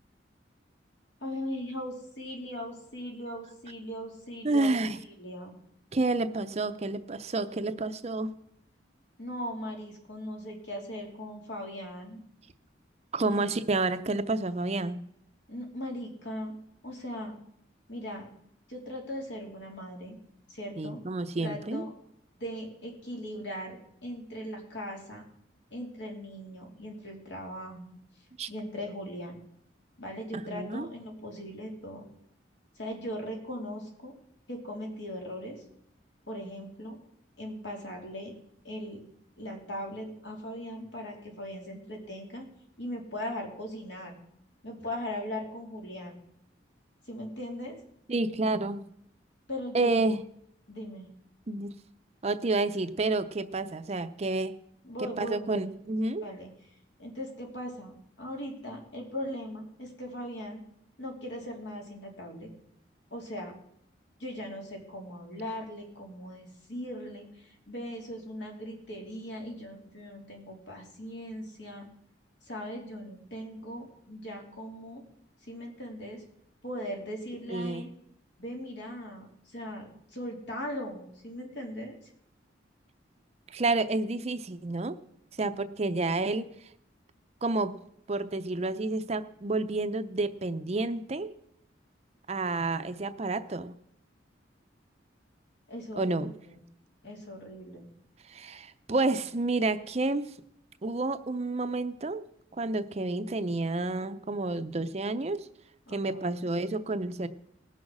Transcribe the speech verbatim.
Ay, auxilio, auxilio, auxilio, auxilio, Ay, auxilio. ¿qué le pasó? ¿Qué le pasó? ¿Qué le pasó? No, Marisco, no sé qué hacer con Fabián. ¿Cómo así? ¿Ahora qué le pasó a Fabián? No, marica, o sea, mira, yo trato de ser buena madre, Sí, ¿cierto? como siempre. Trato de equilibrar entre la casa, entre el niño y entre el trabajo y entre Julián, ¿vale? Yo Ajá. trato en lo posible de todo. O sea, yo reconozco que he cometido errores, por ejemplo, en pasarle el, la tablet a Fabián para que Fabián se entretenga y me pueda dejar cocinar, me pueda dejar hablar con Julián, ¿sí me entiendes? Sí, claro. Pero yo, Eh, dime, oh, te iba a decir, pero ¿qué pasa? O sea, ¿qué, qué voy, voy, pasó voy, con... Ujú. vale. Entonces, ¿qué pasa? Ahorita el problema es que Fabián no quiere hacer nada sin la tablet. O sea, yo ya no sé cómo hablarle, cómo decirle, ve, eso es una gritería y yo, yo no tengo paciencia, ¿sabes? Yo no tengo ya como, si me entendés, poder decirle a él, Y ve, mira, o sea, soltalo, ¿sí me entendés? claro, es difícil, ¿no? O sea, porque ya él, como por decirlo así, se está volviendo dependiente a ese aparato, Es ¿o no? horrible, es horrible. Pues mira que hubo un momento cuando Kevin tenía como doce años que me Ajá. pasó eso con el celular.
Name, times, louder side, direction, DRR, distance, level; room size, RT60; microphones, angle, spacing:
voice 1, 1.2-5.5 9.2-12.2 13.2-13.5 15.5-16.6 16.8-17.3 17.9-18.3 18.7-20.2 20.5-21.0 21.4-21.9 22.4-25.2 25.7-27.9 28.5-29.4 30.0-32.0 32.7-34.1 34.5-35.6 36.3-37.0 37.4-38.3 38.6-39.0 39.4-42.5 42.8-44.1 44.6-46.2 47.1-47.8 49.5-50.0 50.7-51.1 54.8-55.6 56.2-56.5 57.0-60.6 61.0-62.5 63.1-63.5 64.2-71.9 72.4-75.0 75.4-76.2 76.6-77.9 78.4-82.0 95.7-96.6 97.0-97.9 105.9-106.3, equal, 70° left, 1 dB, 2.9 m, -39 dB
voice 2, 4.4-5.0 5.9-8.3 13.1-15.0 20.8-21.8 28.4-28.5 30.3-30.9 48.1-48.8 49.7-50.2 51.5-51.7 52.2-54.5 55.2-56.2 77.5-77.8 83.5-85.0 85.4-86.5 87.4-87.7 88.1-91.3 92.3-93.7 96.0-96.3 98.3-100.3 100.8-102.2 102.6-105.4 105.9-107.3, right 2 dB, 35° right, 11 dB, 0.5 m, -29 dB
18.5 x 6.3 x 6.2 m, 0.73 s
head